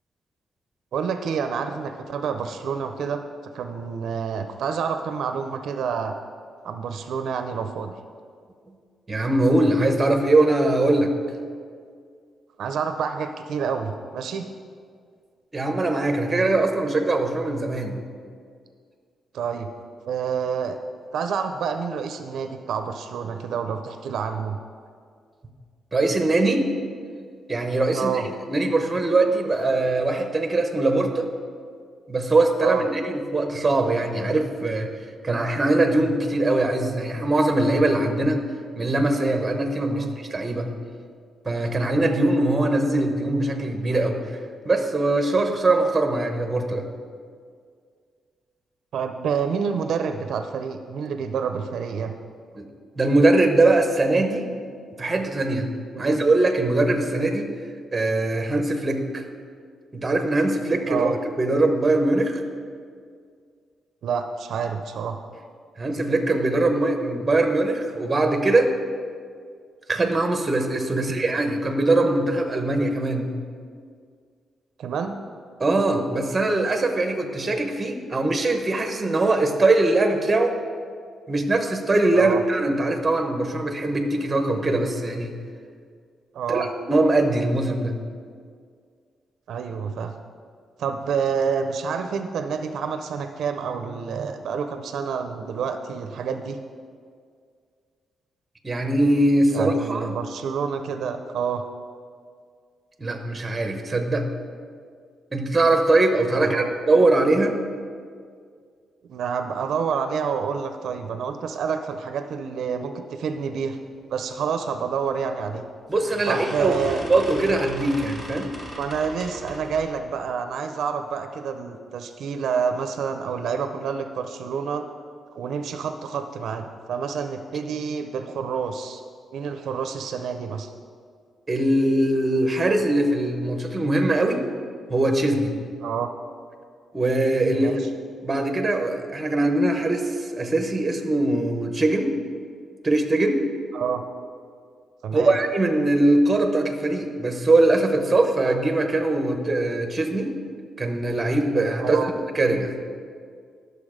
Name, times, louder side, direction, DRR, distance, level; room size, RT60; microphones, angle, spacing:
voice 1, 0.9-3.2 3.5-6.1 6.6-7.9 12.6-14.5 19.3-19.7 20.1-20.8 21.1-24.6 27.9-28.3 32.6-32.8 39.9-40.1 48.9-52.1 55.9-56.2 60.8-61.2 64.0-65.2 70.9-71.2 74.8-75.1 82.1-82.4 86.3-86.7 89.5-90.1 90.8-96.6 99.5-101.6 106.3-106.7 109.1-113.8 114.1-115.6 116.3-117.0 118.7-124.9 125.3-129.0 129.3-130.7 135.8-136.1 137.5-137.9 143.7-144.0 145.0-145.4 151.8-152.1, right 6 dB, 65° right, 7 dB, 0.5 m, -28 dB
voice 2, 9.1-11.1 15.5-18.0 25.9-26.7 27.5-28.2 28.5-31.3 32.1-34.9 35.2-38.4 38.8-40.0 40.3-40.7 41.5-44.2 44.6-46.9 52.6-52.7 53.0-54.5 55.0-55.7 56.0-57.5 57.9-59.2 59.9-62.4 65.8-68.8 69.9-73.3 75.6-80.6 81.3-85.4 86.5-87.9 98.6-100.1 103.0-104.3 105.3-107.5 115.9-116.8 117.0-118.5 131.5-134.4 134.9-135.6 136.9-137.7 138.2-142.2 142.8-143.5 145.1-150.4 150.8-152.0 152.3-152.7, right 2 dB, 15° right, 5 dB, 0.8 m, -21 dB
sound 1, 115.2-115.4 115.9-120.0, equal, 10° left, 1.6 m, -38 dB
10.5 x 6.7 x 4.9 m, 2.1 s
wide cardioid pair, 165°, 0 cm